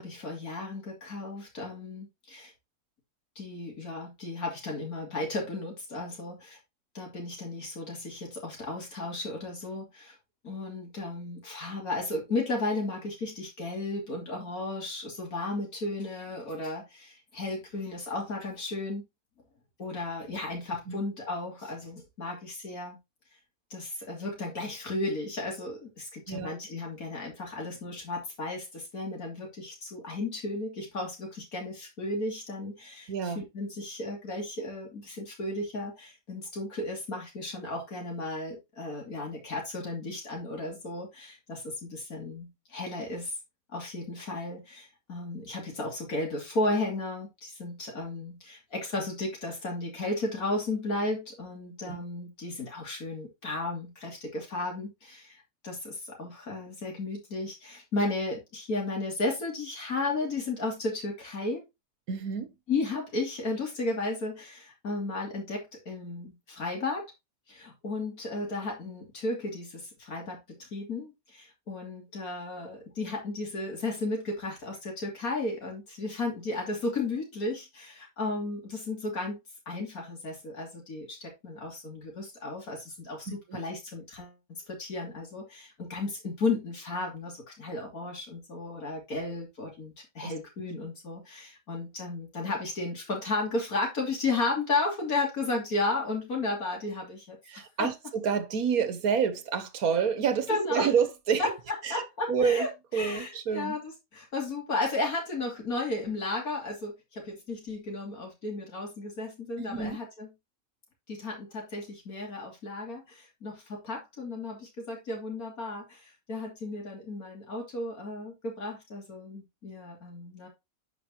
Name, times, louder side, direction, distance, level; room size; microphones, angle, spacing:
voice 1, 0.0-2.5 3.4-6.6 6.9-10.2 10.4-19.0 19.8-23.0 23.7-43.3 43.7-55.4 55.6-61.6 62.7-67.1 67.5-79.4 79.7-97.9 100.5-100.9 101.4-101.5 101.9-102.7 102.9-110.3 111.1-120.5, left 2 dB, 80° left, 3.3 m, -34 dB
voice 2, 33.1-33.4 51.8-52.0 62.1-62.5 83.5-83.6 90.2-90.3 97.5-101.5 101.8-102.0 102.3-103.8 109.6-110.0, right 6 dB, 80° right, 1.6 m, -28 dB
10.5 x 5.1 x 2.9 m
omnidirectional pair, 1.5 m